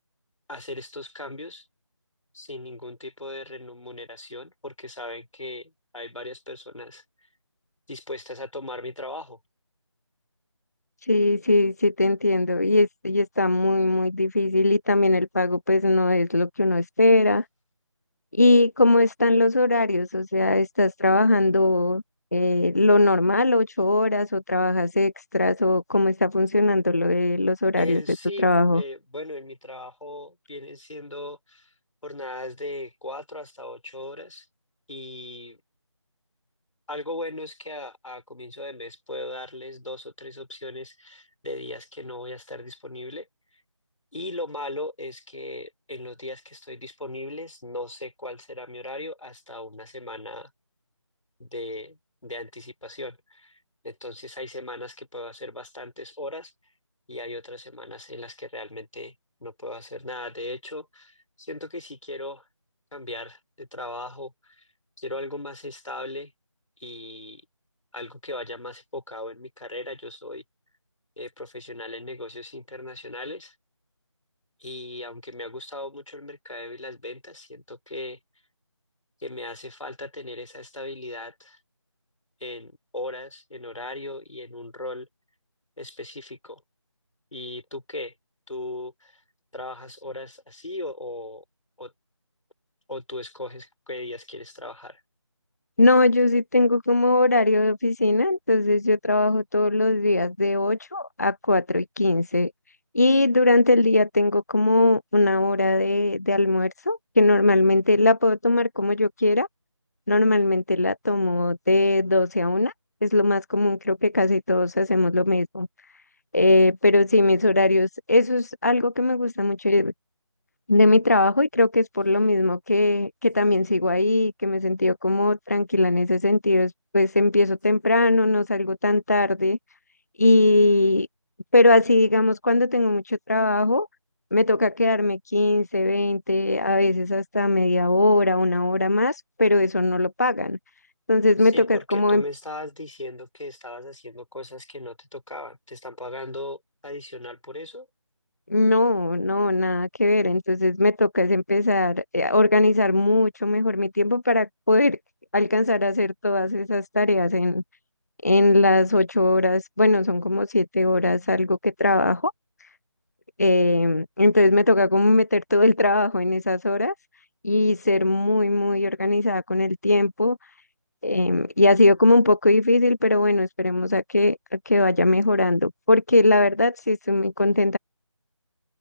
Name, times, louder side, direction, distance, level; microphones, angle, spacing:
voice 1, 0.5-1.7 2.3-7.0 7.9-9.4 27.8-31.7 32.0-34.5 34.9-35.6 36.9-43.3 44.1-50.5 51.4-53.6 53.8-56.5 57.1-59.1 59.4-62.5 62.9-64.6 65.0-66.3 66.8-67.4 67.9-70.4 71.2-73.5 74.6-78.2 79.2-81.6 82.4-85.1 85.8-86.6 87.3-88.1 88.5-89.2 89.5-91.4 91.8-91.9 92.9-95.0 141.4-147.9, left 2 dB, 80° left, 5.3 m, -37 dB
voice 2, 11.1-17.4 18.4-22.0 22.3-28.0 28.4-28.8 95.8-102.5 102.9-109.5 110.1-112.7 113.0-115.7 116.3-119.9 120.7-129.6 130.2-131.1 131.5-133.9 134.3-140.6 141.1-142.2 148.5-155.0 155.3-157.6 158.2-162.3 163.4-166.9 167.4-170.4 171.0-177.8, left 2 dB, 30° left, 0.5 m, -20 dB
figure-of-eight pair, 170°, 16 cm